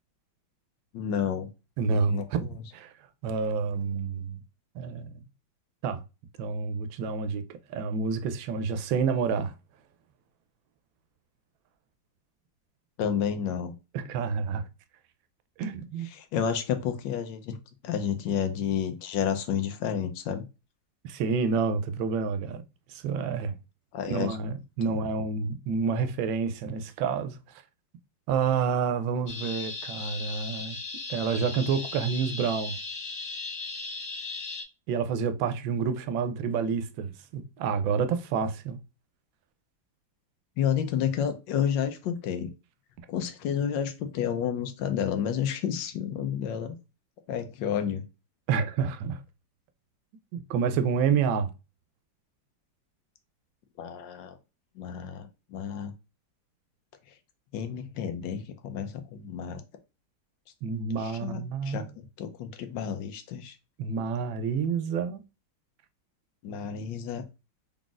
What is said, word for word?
Não, Não. não conheço. Ahn, é, tá, então vou te dar uma dica. A música se chama Já Sei Namorar. Também não. Caraca. Eu acho que é porque a gente, a gente é de, de gerações diferentes, sabe? Sim, não, não tem problema, cara. Isso é, Aí a não gente. é, não é um- uma referência nesse caso. Ah, vamos ver, cara. Ela já cantou com o Carlinhos Brown. E ela fazia parte de um grupo chamado Tribalistas. Ah, agora tá fácil. Pior de tudo é que eu, eu já escutei. Com certeza eu já escutei alguma música dela, mas eu esqueci o nome dela. Ai, que ódio. Começa com M A. Ma, ma, ma. M P B que começa com mata. Já, já Ma... cantou com tribalistas. Marisa. Marisa.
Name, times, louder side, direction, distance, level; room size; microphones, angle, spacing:
voice 1, 0.9-1.5 2.1-2.5 13.0-13.7 16.2-17.6 17.8-20.4 23.9-24.4 24.9-25.0 40.6-42.5 43.1-46.8 47.3-48.0 53.8-54.4 54.8-55.9 57.5-59.6 61.0-63.5 66.4-67.2, left 8 dB, 75° left, 1.3 m, -30 dB
voice 2, 1.8-2.5 2.7-2.9 3.2-4.4 4.7-5.2 5.8-6.0 6.4-7.4 7.7-9.5 13.9-14.7 15.6-16.1 21.0-22.6 22.9-23.6 24.1-27.4 28.3-30.8 31.1-32.8 34.9-38.8 48.5-49.2 50.3-51.5 60.6-61.9 63.8-65.2, right 5 dB, 85° right, 1.3 m, -28 dB
sound 1, 29.3-34.6, left 3 dB, 50° left, 1.5 m, -37 dB
3.9 x 3.7 x 2.4 m
omnidirectional pair, 2.1 m